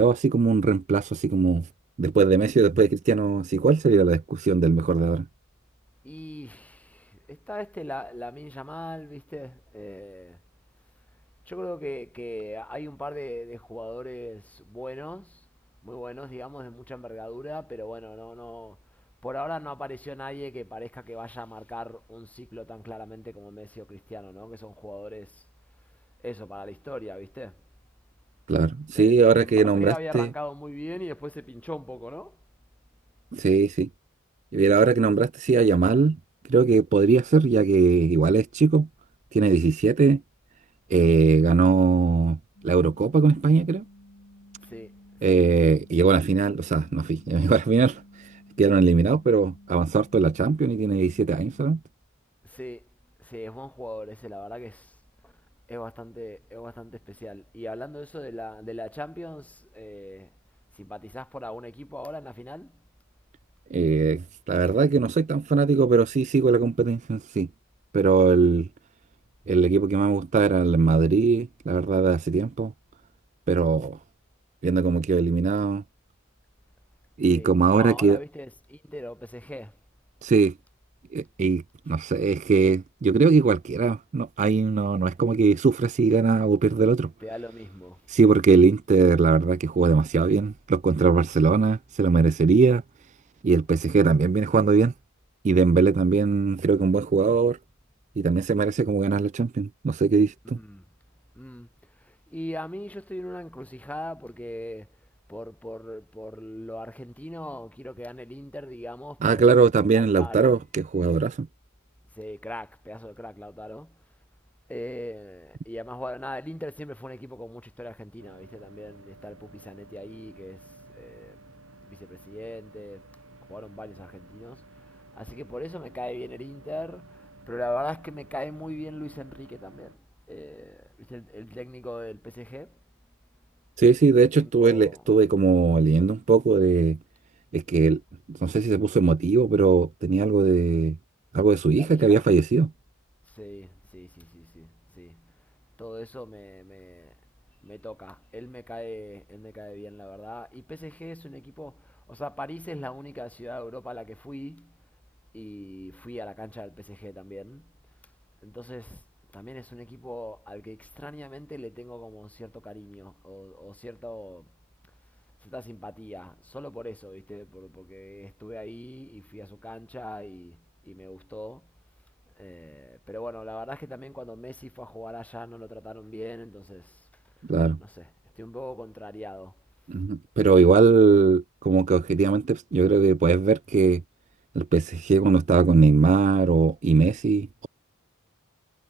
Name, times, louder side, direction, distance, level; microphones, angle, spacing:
voice 1, 0.0-1.7 2.0-5.3 28.5-30.3 33.3-33.9 34.5-36.2 36.5-38.9 39.3-40.2 40.9-42.4 42.6-43.8 45.2-51.8 63.7-67.5 67.9-68.7 69.5-72.7 73.5-74.0 74.6-75.8 77.2-78.2 80.2-80.5 81.1-87.1 88.1-92.8 93.4-94.9 95.4-97.6 98.2-100.6 109.2-111.5 133.8-137.0 137.5-138.0 138.3-141.0 141.3-142.7 177.5-177.8 179.9-184.0 184.6-187.7, right 4 dB, 35° right, 0.3 m, -20 dB
voice 2, 6.0-10.4 11.5-15.4 15.8-18.8 19.2-25.4 26.2-27.6 28.9-32.4 44.6-44.9 45.2-45.4 52.4-52.9 53.2-55.0 55.2-55.4 55.7-60.3 60.7-62.8 77.3-79.8 87.2-88.0 100.6-100.8 101.3-104.9 105.3-109.5 109.8-110.6 112.1-114.0 114.7-121.4 121.8-123.0 123.5-124.9 125.2-130.0 130.3-132.8 134.2-135.0 141.7-142.2 143.3-145.3 145.8-147.1 147.6-154.7 155.3-157.7 158.4-159.0 159.3-164.5 165.4-171.7 172.4-177.1 177.8-178.1 178.3-179.6 180.4-181.2, left 1 dB, 5° left, 4.6 m, -39 dB
sound 1, 42.6-51.6, left 1 dB, 60° left, 3.4 m, -52 dB
sound 2, 118.2-130.0, right 2 dB, 90° right, 7.9 m, -51 dB
head